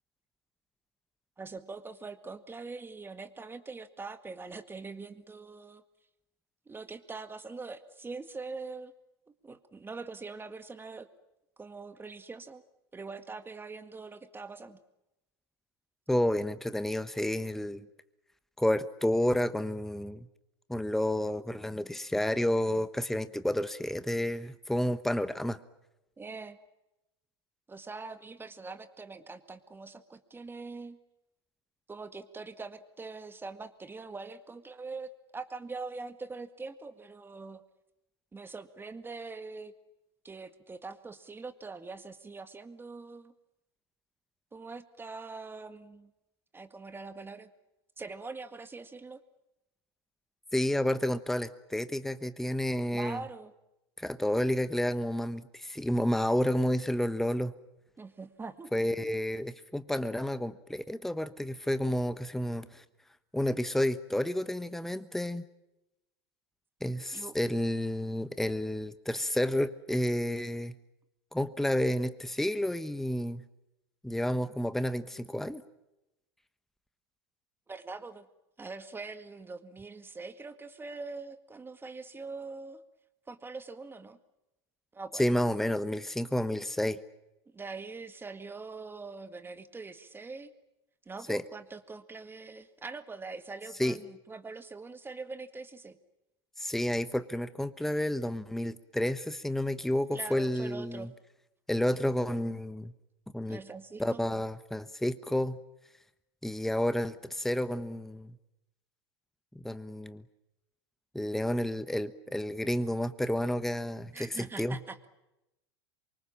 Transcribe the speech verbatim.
Hace poco fue el cónclave y honestamente yo estaba pegada a la tele viendo lo que estaba pasando sin ser, no me considero una persona como religiosa, pero igual estaba pegada viendo lo que estaba pasando. Estuvo bien entretenido, sí, el- cobertura con, con, los, con los noticiarios casi veinticuatro siete, fue un panorama. Eh, o sea, a mí personalmente me encantan como esas cuestiones, como que históricamente se han mantenido igual el cónclave ha cambiado obviamente con el tiempo, pero me sorprende que de tantos siglos todavía se siga haciendo como esta, mm, ay, ¿cómo era la palabra? Ceremonia, por así decirlo. Sí, aparte con toda la estética que tiene Claro. católica, que le da como más misticismo, más aura, como dicen los lolos. Fue, es que fue un panorama completo, aparte que fue como casi un, un episodio histórico técnicamente. Es Yo- el, el tercer eh, cónclave en este siglo y llevamos como apenas veinticinco años. ¿Verdad? Porque, a ver, fue el dos mil seis creo que fue cuando falleció Juan Pablo segundo, ¿no? No me Sí, acuerdo. más o menos, dos mil cinco, dos mil seis. De ahí salió Benedicto dieciséis. No, pues Sí, ¿cuántos cónclaves? Ah, no, pues de ahí salió con sí, Juan Pablo segundo, salió Benedicto dieciséis. sí, ahí fue el primer cónclave, el dos mil trece, si no me equivoco, fue Claro, fue el otro, el, el otro con, con con el el Francisco. Papa Francisco y ahora el tercero con Don León, el, el, el gringo más peruano que ha, que existió.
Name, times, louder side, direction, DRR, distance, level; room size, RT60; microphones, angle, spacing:
voice 1, 1.4-5.8 6.7-8.9 9.4-11.1 11.6-12.6 12.9-14.8 26.2-26.6 27.7-31.0 31.9-37.6 38.3-39.7 40.2-43.3 44.5-46.1 46.5-47.5 48.0-49.2 52.9-53.5 58.0-58.7 59.0-59.1 67.1-67.3 77.7-78.3 78.6-82.8 83.3-84.2 84.9-85.4 87.5-90.5 91.1-96.0 100.1-101.1 103.5-104.2 114.1-115.1, right 4 dB, 15° right, 10 dB, 1.9 m, -43 dB
voice 2, 16.1-17.8 18.6-20.3 20.7-25.6 50.5-53.2 54.0-57.5 58.7-62.8 63.3-65.4 66.8-70.7 71.3-73.4 74.0-75.6 85.2-87.0 91.3-91.4 93.8-94.0 96.6-101.1 101.7-102.9 103.3-103.6 104.0-105.6 106.4-108.4 109.5-110.2 111.1-114.8, left 1 dB, ahead, 13 dB, 1.1 m, -30 dB
27.5 x 24.0 x 7.3 m, 0.92 s
hypercardioid pair, 95°, 14 cm